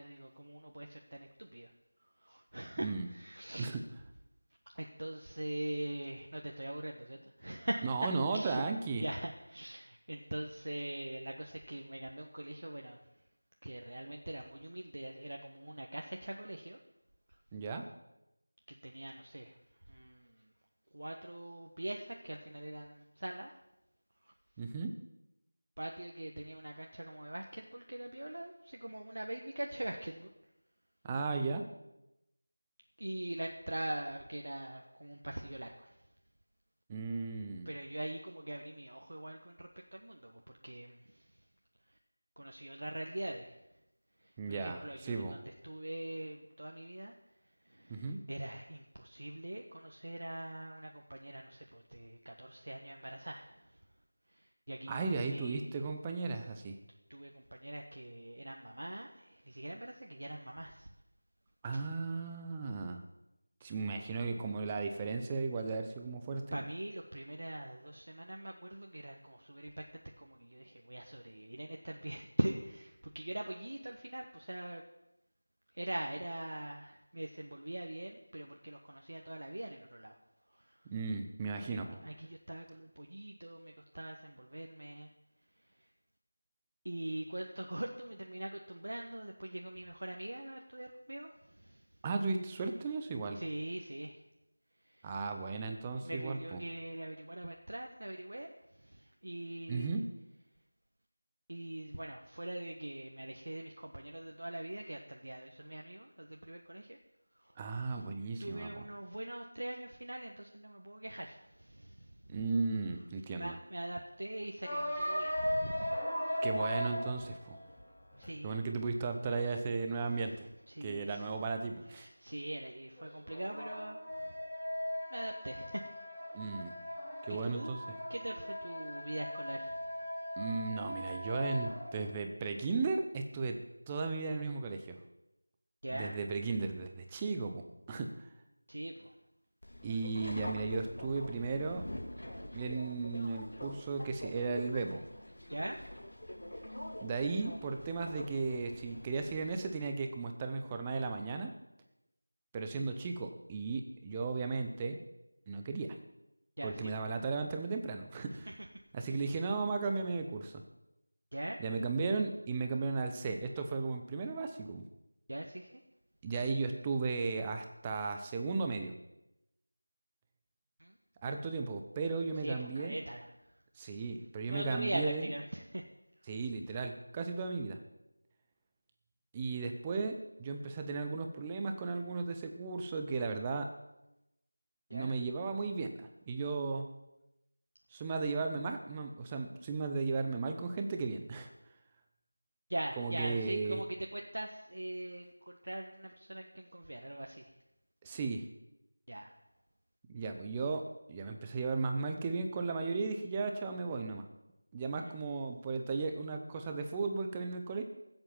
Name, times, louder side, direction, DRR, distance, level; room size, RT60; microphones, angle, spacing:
voice 1, 0.0-1.7 2.2-3.7 4.7-8.7 8.9-13.0 13.6-16.8 18.7-19.6 19.9-20.5 20.9-23.6 24.3-24.4 25.8-30.3 33.0-35.9 37.6-41.2 42.4-43.5 44.2-47.1 47.7-53.8 54.3-55.6 57.1-60.9 66.5-74.8 75.7-80.2 80.5-80.8 81.7-85.1 86.8-91.8 93.3-94.2 94.9-95.1 96.0-98.5 98.8-100.0 101.5-107.0 107.4-107.9 108.4-112.4 113.3-116.0 118.2-118.5 119.5-119.6 120.7-121.2 121.9-124.4 125.1-126.2 127.3-127.8 128.1-129.9 135.8-136.2 138.7-139.1 145.5-145.8 156.6-156.9 158.3-158.5 159.1-159.2 161.3-161.6 165.3-165.8 170.8-171.0 172.4-173.3 174.5-175.8 184.9-185.1 192.7-197.5 199.1-199.3 205.0-205.1, right 1 dB, 65° right, 2 dB, 1.3 m, -42 dB
voice 2, 7.8-9.0 17.5-17.8 24.6-25.0 31.0-31.6 36.9-37.7 44.4-45.4 47.9-48.2 54.9-56.8 61.6-63.0 63.6-66.6 80.9-82.0 92.0-93.4 95.0-96.6 99.7-100.1 107.6-108.9 112.3-113.6 116.4-117.6 118.4-120.3 120.8-122.1 126.3-126.7 127.2-127.8 130.4-133.6 133.9-135.0 135.9-138.1 139.8-141.8 142.5-145.0 147.0-151.5 152.5-155.0 155.5-155.9 156.6-158.5 158.9-160.5 161.6-164.8 166.2-168.9 171.2-172.9 173.8-175.3 176.3-177.8 179.3-183.7 184.9-186.8 187.9-191.5 193.0-193.8 198.0-198.4 200.1-200.8 201.1-204.3 204.7-207.8, right 4 dB, 15° right, 5 dB, 0.7 m, -35 dB
sound 1, 114.6-118.3 123.0-132.1, left 1 dB, 10° left, 3.4 m, -38 dB
Subway metro underground, 139.6-149.7, left 1 dB, 70° left, 2.2 m, -45 dB
14.5 x 7.9 x 7.2 m, 0.89 s
figure-of-eight pair, 175°, 0 cm